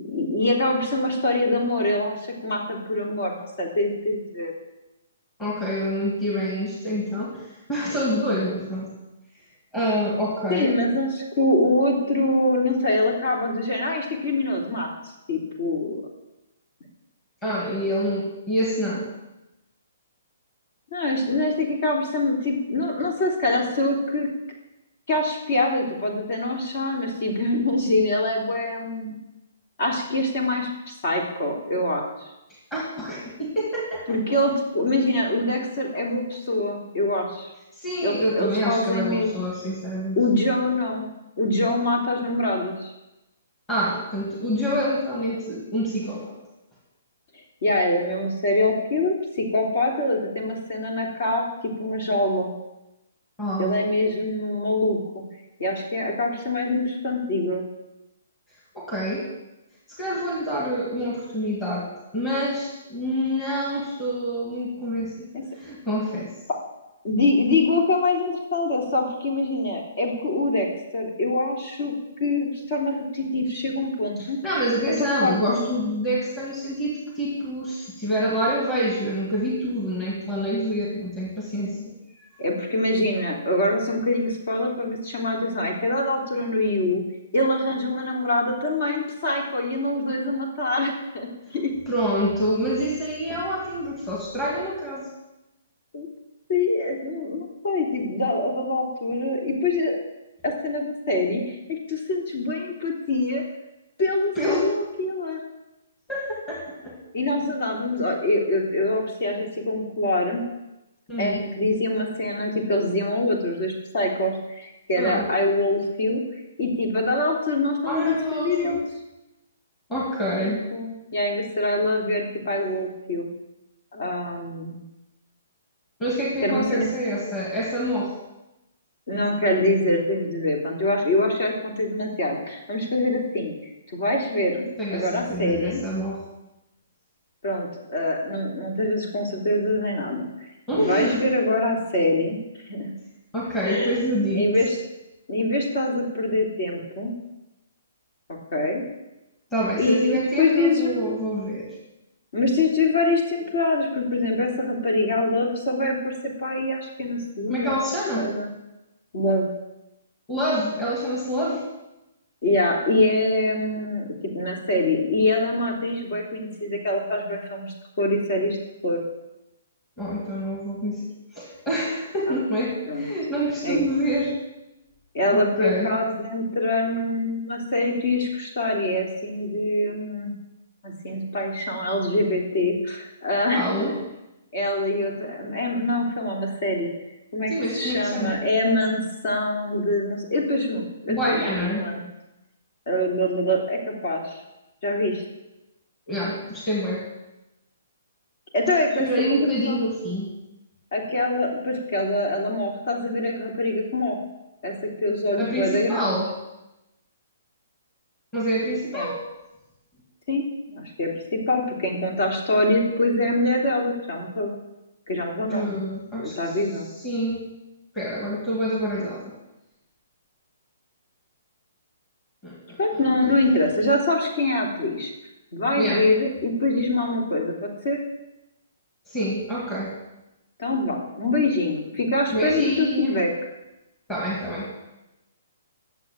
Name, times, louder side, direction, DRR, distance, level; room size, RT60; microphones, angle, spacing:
voice 1, 0.0-2.1 2.4-4.5 10.5-14.9 15.3-16.0 20.9-24.3 25.1-29.1 29.8-32.0 34.1-37.5 38.0-39.4 40.2-42.9 47.6-52.5 53.6-55.2 55.6-57.6 65.3-65.4 67.0-70.7 70.9-71.9 72.2-74.4 75.0-75.6 81.6-81.8 82.4-87.0 87.3-91.7 95.9-96.1 96.5-100.0 100.4-103.4 104.0-105.4 107.1-110.4 111.2-116.2 116.6-118.8 120.4-123.3 123.9-124.8 126.4-126.9 129.1-133.5 133.9-134.6 134.9-135.8 137.4-140.3 140.9-142.4 142.7-142.9 143.6-144.0 144.3-144.8 145.3-147.1 148.3-148.8 149.8-151.2 152.3-157.8 158.2-158.5 159.1-159.5 162.4-168.6 168.8-169.0 172.3-172.4 172.9-173.1 173.6-173.8 175.1-180.3 180.8-183.9 184.5-186.9 187.3-192.0 192.9-194.4 194.8-195.2 198.5-199.8 200.9-204.2 204.6-206.2 208.9-209.1 210.3-214.5 215.1-215.7 216.2-216.9 222.8-225.1 225.5-228.0 230.6-233.3, left 2 dB, 45° left, 0 dB, 3.1 m, -24 dB
voice 2, 5.4-7.4 7.7-8.9 9.7-10.8 17.4-19.1 32.7-34.2 37.7-40.2 43.7-46.3 53.4-53.8 58.7-59.3 59.9-66.3 74.4-81.9 91.9-95.1 104.4-104.7 106.1-107.0 111.1-111.4 115.0-115.3 117.9-118.8 119.9-120.6 126.0-128.2 134.8-136.2 140.7-141.3 143.3-144.5 149.5-151.8 157.5-158.3 160.3-161.6 170.0-171.1 171.3-174.4 175.3-176.0 183.5-184.0 187.5-188.4 191.1-191.9 196.1-197.1 199.0-200.3 205.4-206.3 208.3-209.3 215.5-216.4 217.0-217.5 217.9-219.3 222.4-222.8 225.8-226.0 229.1-229.9 232.3-233.2 234.1-234.7, equal, 10° left, -5 dB, 2.1 m, -26 dB
11.5 x 7.4 x 8.7 m, 0.95 s
hypercardioid pair, 170°, 0 cm